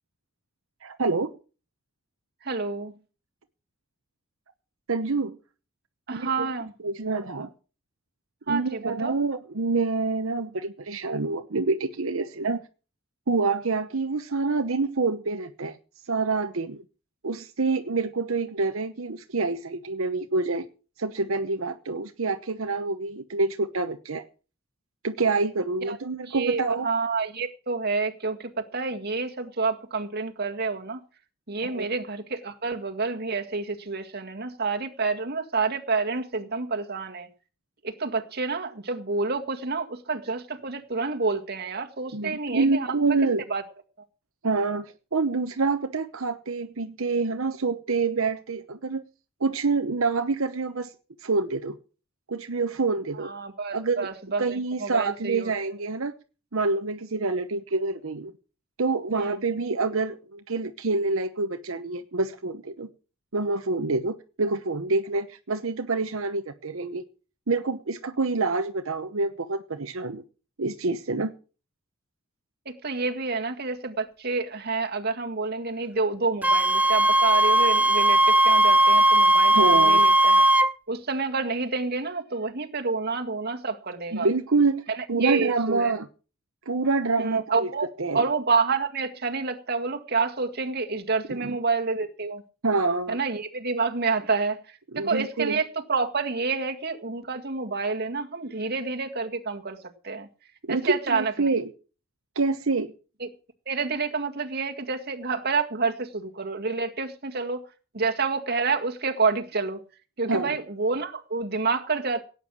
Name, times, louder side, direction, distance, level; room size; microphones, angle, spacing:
voice 1, 0.8-1.3 4.9-5.4 6.1-6.5 6.8-7.5 8.5-12.6 13.3-15.8 16.1-16.8 17.2-20.7 21.0-24.3 25.0-26.9 31.6-31.9 42.1-43.4 44.4-49.0 49.4-50.9 51.2-51.8 52.3-53.3 53.7-54.1 54.4-56.1 56.5-58.3 58.8-62.9 63.3-67.0 67.5-70.2 70.6-71.4 79.5-80.0 84.1-84.8 85.1-86.1 86.7-87.7 88.0-88.3 91.3-91.6 92.6-93.2 94.9-95.6 100.6-101.7 102.4-102.9 110.3-110.6, right 3 dB, 80° right, 1.0 m, -27 dB
voice 2, 2.4-2.9 6.1-6.7 8.5-9.1 25.8-26.0 26.3-31.0 31.5-37.3 37.8-43.2 43.5-43.6 53.2-55.7 59.1-59.4 72.7-80.4 80.9-84.3 84.9-85.9 87.2-87.9 88.1-92.4 93.1-94.6 95.0-100.3 100.7-101.5 103.2-103.3 103.7-107.6 107.9-109.8 110.2-112.2, right 4 dB, 50° right, 1.9 m, -28 dB
Wind instrument woodwind instrument, 76.4-80.7, right 1 dB, 10° right, 0.6 m, -18 dB
17.5 x 9.2 x 6.3 m
head